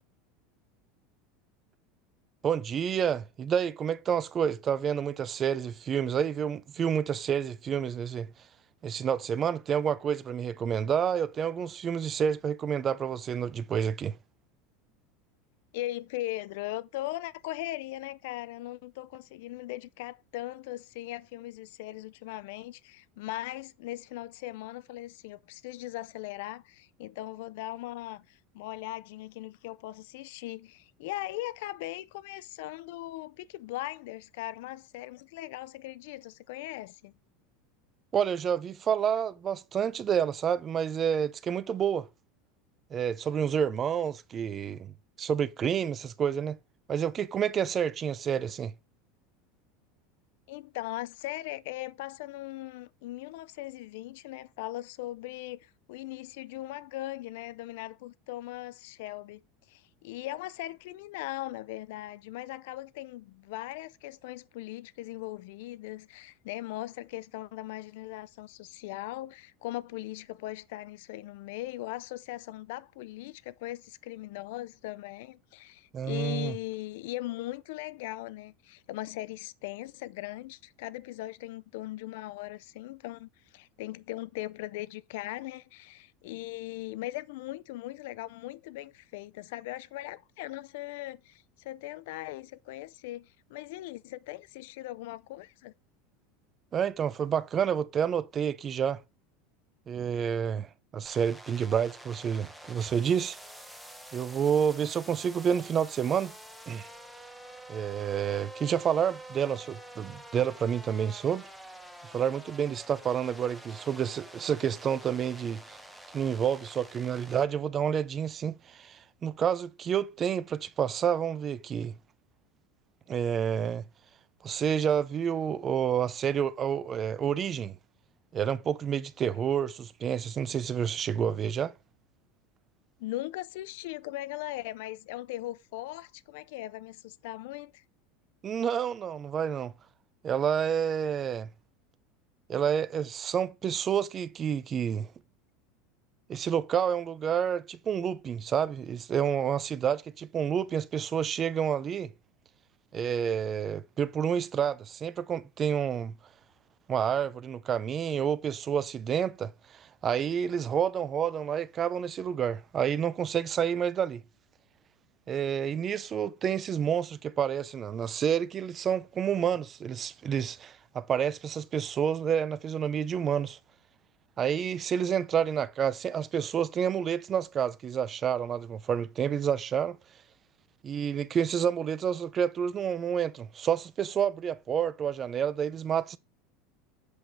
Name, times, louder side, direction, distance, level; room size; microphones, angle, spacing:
voice 1, 2.4-8.3 8.8-14.1 38.1-42.1 42.9-46.6 46.9-48.7 75.9-76.5 96.7-99.0 99.9-103.4 104.1-106.3 106.7-106.9 107.7-111.4 112.1-115.8 116.1-121.9 123.1-123.8 124.4-127.8 128.3-131.7 138.4-139.7 140.2-141.5 142.5-145.1 146.3-152.1 152.9-156.1 156.9-164.2 165.3-173.6 174.4-180.0 180.8-186.2, right 8 dB, 20° right, 0.5 m, -29 dB
voice 2, 15.7-37.1 50.5-59.4 59.7-95.7 133.0-137.8, left 16 dB, 65° left, 0.5 m, -39 dB
sound 1, 101.0-117.4, right 1 dB, ahead, 0.9 m, -48 dB
8.0 x 5.0 x 4.1 m
supercardioid pair, 170°, 0 cm